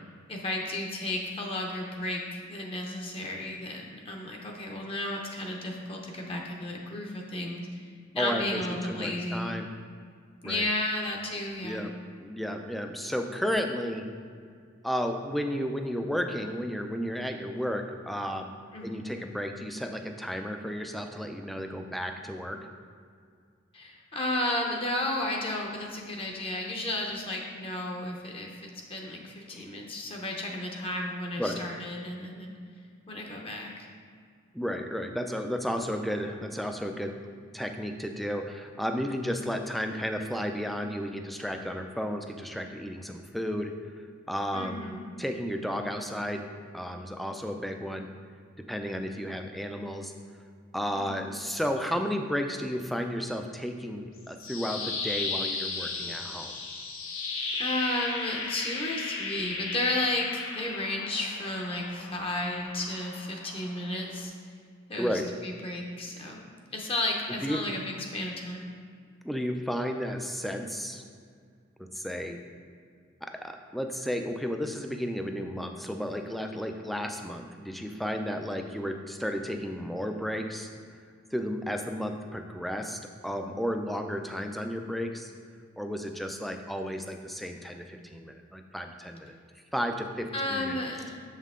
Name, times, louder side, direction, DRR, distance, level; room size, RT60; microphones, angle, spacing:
voice 1, 0.3-7.9 8.1-9.5 10.4-11.9 18.7-19.1 23.7-32.5 33.1-33.7 39.2-39.4 44.5-45.2 50.9-51.4 57.6-64.3 64.9-66.4 66.7-68.7 90.3-91.2, left 1 dB, 25° left, 0 dB, 0.7 m, -33 dB
voice 2, 8.2-8.6 8.9-9.7 10.4-10.7 11.6-11.9 12.2-14.1 14.8-18.5 18.8-22.6 29.5-29.6 31.4-31.6 34.5-37.1 37.4-43.7 44.3-44.9 45.2-46.5 46.7-48.1 48.7-50.1 50.7-56.5 65.0-65.3 67.3-67.6 69.2-71.0 71.8-72.4 73.2-80.7 81.3-85.3 85.7-89.3 89.7-90.8, equal, ahead, 4 dB, 0.4 m, -33 dB
sound 1, 54.2-64.2, left 3 dB, 80° left, 0.9 m, -36 dB
7.2 x 5.6 x 3.7 m, 2.2 s
head